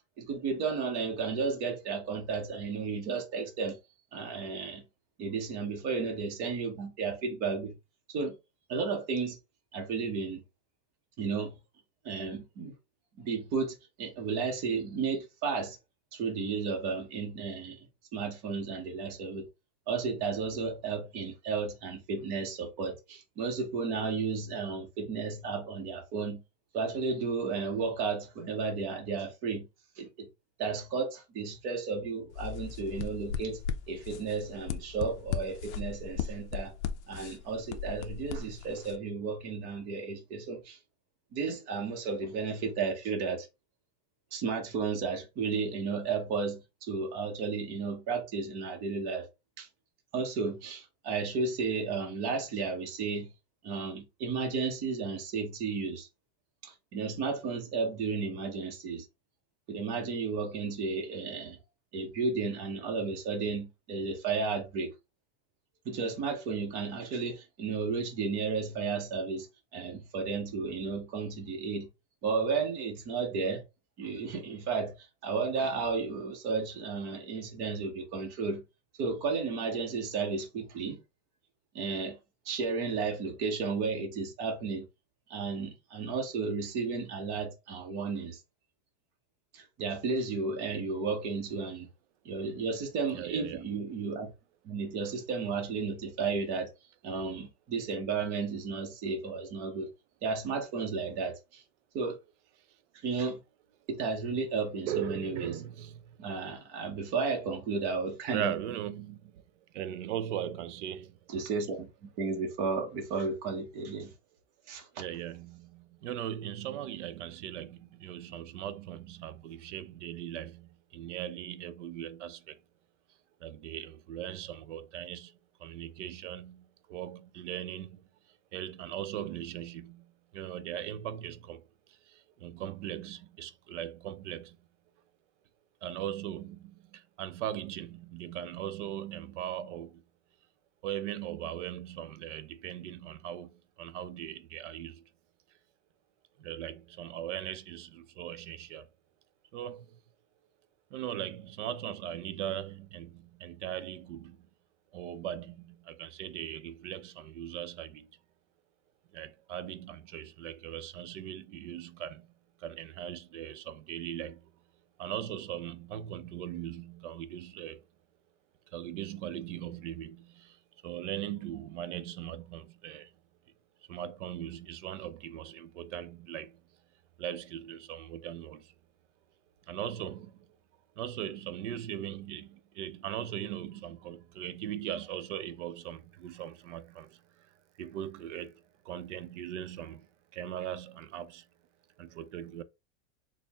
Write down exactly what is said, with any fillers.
It could be done online. You can just get their contacts and you know you just text them and they listen, and before you know they send you back their feedback. So a lot of things have really been, you know, um, be put, eh, will I say, made fast through the use of um, in, uh, smartphones and the likes of it. Also, it has also helped in health and fitness support. Most people now use um, fitness app on their phone to actually do uh, workouts whenever they are they are free. It, it has cut the stress of you having to you know locate a fitness um, shop or a fitness um, center, and also it has reduced the stress of you walking down there each day. So these are most of the benefits I feel that smartphones has really you know help us to actually you know practice in our daily life. Also, I should say, um, lastly, I will say um, emergencies and safety use. You know, smartphones help during emergencies. You could imagine you walk into a, a, a building and all of a sudden there's a fire outbreak. With your smartphone, you can actually, you know, reach the nearest fire service and for them to, you know, come to the aid. But when it's not there, you, in fact, I wonder how you, such uh, incidents will be controlled. So calling emergency service quickly, uh, sharing live location where it is happening, and and also receiving alerts and warnings. There are places you uh, you walk into and your your system, Yeah, yeah, if yeah. you you act on it, your system will actually notify you that um this environment is not safe or is not good. There are smartphones like that. So you know it has really helped in so many ways. Uh, uh, before I conclude, I would kind Yeah, of you know, and also I can say, to say some things before before we call it a day. yeah, yeah. You know, in summary, I can say like you know, some smartphones have reshaped daily life in nearly every aspect. Like they influence some routines, communication, work, learning, health, and also relationship. You know, their impact is com- in complex. It's like complex and also and far-reaching. They can also empower or, or even overwhelm some, uh, depending on how on how they, they are used. Uh, like some awareness is so essential. So you know, like smartphones are neither en- entirely good or bad. I can say they reflect some users' habit, like habit and choice. Like a responsible use can can enhance the, some daily life, and also some uncontrolled use can reduce uh, can reduce quality of living. So learning to manage smartphones, uh, smartphone use is one of the most important life life skills in some modern worlds. And also, also some new saving, it, it, and also you know some co- creativity has also evolved some through some smartphones. People create content using some cameras and apps and photography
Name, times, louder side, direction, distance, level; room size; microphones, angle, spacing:
voice 1, 0.2-3.8 4.1-4.8 5.2-7.7 8.1-8.3 8.7-9.4 9.7-10.4 11.2-11.6 12.0-12.7 13.2-15.8 16.1-17.8 18.1-19.5 19.9-26.4 26.7-29.7 30.0-30.3 30.6-36.8 37.1-40.8 41.3-43.5 44.3-49.3 49.6-49.7 50.1-53.3 53.6-56.1 56.6-59.0 59.7-61.6 61.9-64.9 65.8-69.5 69.7-71.9 72.2-73.6 74.0-78.6 79.0-81.0 81.7-82.2 82.4-84.9 85.3-88.4 89.5-91.9 92.2-94.3 94.6-96.7 97.0-99.9 100.2-101.6 101.9-102.2 103.0-103.4 103.9-105.6 106.2-108.5 111.3-114.1 114.7-114.9, right 4 dB, 25° right, 0.7 m, -33 dB
sound 1, 32.3-38.9, left 7 dB, 60° left, 0.5 m, -37 dB
voice 2, 93.1-93.6 104.9-106.2 108.3-111.3 114.9-122.6 123.4-134.6 135.8-140.0 140.8-145.0 146.4-148.9 149.5-150.0 150.9-154.5 154.9-158.1 159.1-162.3 162.6-164.5 165.0-167.9 168.7-173.1 173.9-176.6 177.2-178.7 179.7-180.6 181.0-191.5 192.0-192.6, right 11 dB, 65° right, 0.6 m, -39 dB
4.3 x 2.1 x 3.4 m
supercardioid pair, 175°, 38 cm